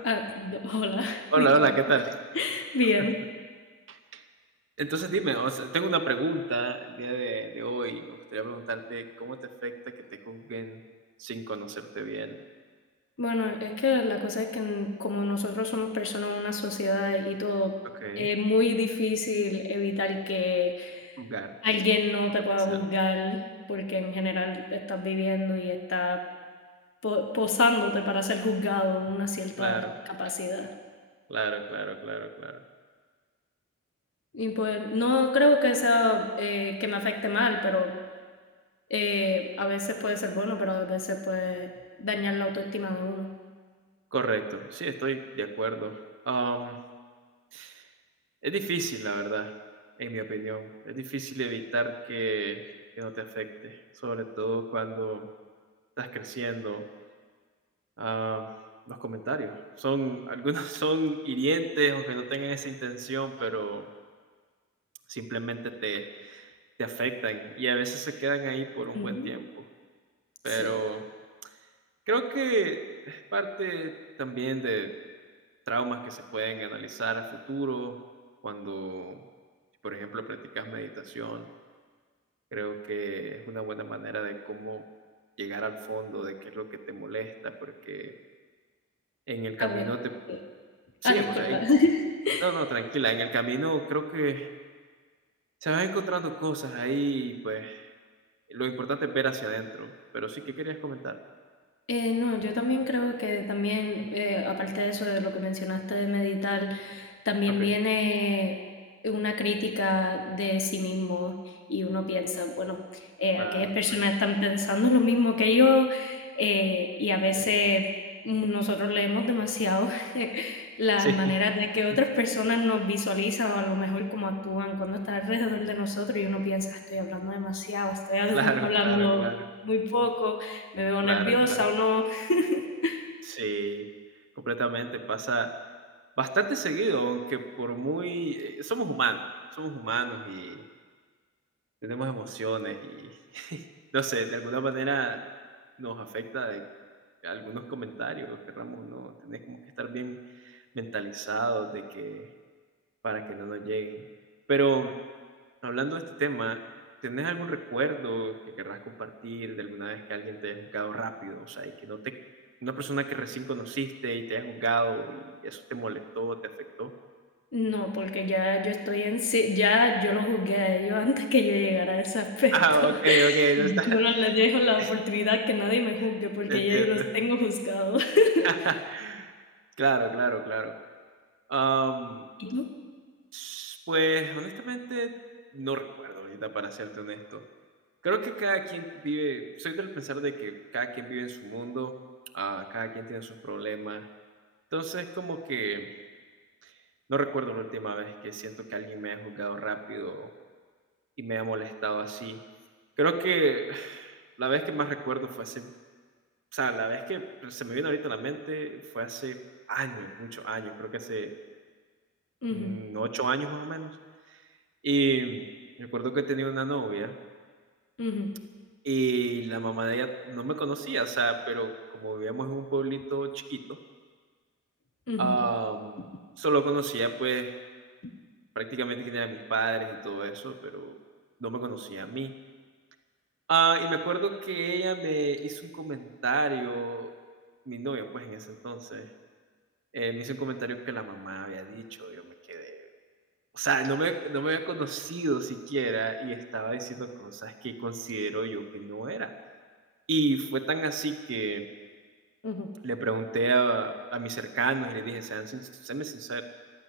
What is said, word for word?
Ah, do hola, Hola, hola, ¿qué tal? bien. Entonces dime, o sea, tengo una pregunta el día de, de hoy. Me gustaría preguntarte cómo te afecta que te juzguen sin conocerte bien. Bueno, es que la cosa es que, mm, como nosotros somos personas en una sociedad y todo, Ok, es muy difícil evitar que juzgar, alguien no te pueda exacto. juzgar, porque en general estás viviendo y estás po posándote para ser juzgado en una cierta Claro, capacidad. claro, claro, claro, claro. Y pues, no creo que sea, eh, que me afecte mal, pero, eh, a veces puede ser bueno, pero a veces puede dañar la autoestima de uno. Correcto, sí, estoy de acuerdo. Am, es difícil, la verdad, en mi opinión. Es difícil evitar que, que no te afecte, sobre todo cuando estás creciendo. Ah, los comentarios son, algunos son hirientes, aunque no tengan esa intención, pero simplemente te, te afectan y a veces se quedan ahí por un buen Ujú. tiempo. Sí. Pero creo que es parte también de traumas que se pueden analizar a futuro cuando, si por ejemplo, practicas meditación. Creo que es una buena manera de cómo llegar al fondo de qué es lo que te molesta, porque en el Ah, camino te sí. Ah, sí, o sea, disculpa. en no, no, tranquila, en el camino creo que se van encontrando cosas ahí, pues, lo importante es ver hacia adentro. Pero sí, ¿qué querías comentar? Eh, no, yo también creo que también, eh, aparte de eso, de lo que mencionaste de meditar, también Okey, viene una crítica de sí mismo y uno piensa, bueno, eh, aquellas claro, personas están pensando lo mismo que yo, eh, y a veces mm, nosotros leemos demasiado las sí, maneras de que otras personas nos visualizan o a lo mejor cómo actúan cuando están alrededor de nosotros y uno piensa, estoy hablando demasiado, estoy claro, claro, hablando claro, muy poco. Me veo claro, nerviosa o claro. no. Sí, completamente, pasa bastante seguido, aunque por muy eh, somos humanos, somos humanos y tenemos emociones y no sé, de alguna manera nos afecta de algunos comentarios, querramos o no, tenemos que estar bien mentalizados de que para que no nos lleguen. Pero hablando de este tema, ¿tenés algún recuerdo que querrás compartir de alguna vez que alguien te haya juzgado rápido? O sea, y que no te una persona que recién conociste y te haya juzgado y eso te molestó, te afectó. No, porque ya yo estoy en sí ya yo lo juzgué a ellos antes que yo llegara a ese Ah, aspecto. okey, okey, no está Yo no les dejo la oportunidad que nadie me juzgue, porque ya yo entiendo. los tengo juzgados. Claro, claro, claro. Am, ¿Y tú? pues, honestamente, no recuerdo ahorita, para serte honesto. Creo que cada quien vive soy del pensar de que cada quien vive en su mundo, ah, cada quien tiene sus problemas. Entonces, como que no recuerdo la última vez que siento que alguien me haya juzgado rápido y me ha molestado así. Creo que la vez que más recuerdo fue hace o sea, la vez que se me vino ahorita a la mente fue hace años, muchos años, creo que hace, Ujú. mm, ocho años más o menos. Y recuerdo que tenía una novia Ujú. y la mamá de ella no me conocía, o sea, pero como vivíamos en un pueblito chiquito, Ujú. am, solo conocía, pues, prácticamente quién eran mis padres y todo eso, pero no me conocía a mí. Ah, y me acuerdo que ella me hizo un comentario, mi novia, pues, en ese entonces, eh, me hizo un comentario que la mamá había dicho, yo me quedé, o sea, no me, no me había conocido siquiera y estaba diciendo cosas que considero yo que no era. Y fue tan así que Ujú. le pregunté a, a mis cercanos y le dije, sean sin- séme sincero,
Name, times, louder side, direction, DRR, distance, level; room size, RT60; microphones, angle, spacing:
voice 1, 0.0-1.5 2.4-3.2 13.2-17.8 18.2-21.1 21.6-26.2 27.0-29.8 30.1-30.7 34.3-38.0 38.9-41.7 42.0-43.3 68.9-69.3 70.6-70.8 89.6-89.9 90.3-90.4 91.0-92.5 101.9-108.6 109.0-111.4 111.7-112.8 113.2-117.9 118.2-129.3 129.6-133.0 167.5-172.6 172.8-178.5 182.4-182.7 212.4-212.8 218.0-218.3 225.1-225.4 228.0-228.1 252.4-252.7, left 3 dB, 85° left, 6 dB, 1.0 m, -26 dB
voice 2, 1.3-2.1 3.9-4.2 4.8-9.9 10.3-10.8 11.2-12.4 18.0-18.3 21.2-21.5 22.7-22.8 29.6-29.9 31.3-32.6 44.1-46.0 46.3-46.8 47.5-47.8 48.4-49.5 50.0-52.7 53.0-55.3 56.0-56.9 58.0-58.5 58.9-63.8 65.1-66.5 66.8-69.6 70.4-71.0 72.1-73.9 74.2-74.9 75.7-78.0 78.4-79.2 79.8-81.5 82.5-84.8 85.4-88.1 89.3-90.1 91.0-91.6 92.4-94.5 95.6-97.9 98.5-101.2 107.6-107.7 113.4-114.0 117.3-117.6 121.0-121.3 128.3-129.4 131.0-131.6 133.3-133.9 134.4-135.5 136.2-139.2 139.6-140.6 141.8-143.6 143.9-145.2 145.8-146.6 147.2-150.2 150.5-152.3 153.0-154.0 154.5-155.0 155.6-156.6 157.0-162.1 162.6-166.5 166.8-166.9 172.5-174.0 174.8-174.9 176.5-177.1 178.4-179.3 179.8-180.7 181.5-182.2 183.3-185.2 185.5-187.4 188.0-192.0 192.3-194.1 194.7-195.9 197.1-200.3 201.2-202.4 203.0-205.7 206.5-209.4 209.7-211.3 212.5-213.9 214.8-215.5 215.8-217.1 218.8-223.8 225.2-226.0 226.4-227.5 228.6-230.9 231.4-232.3 233.5-237.1 237.7-239.1 239.9-242.9 243.5-249.3 250.1-251.6 252.8-256.4, right 3 dB, 75° right, 8 dB, 0.9 m, -30 dB
14.5 x 11.0 x 7.9 m, 1.5 s
head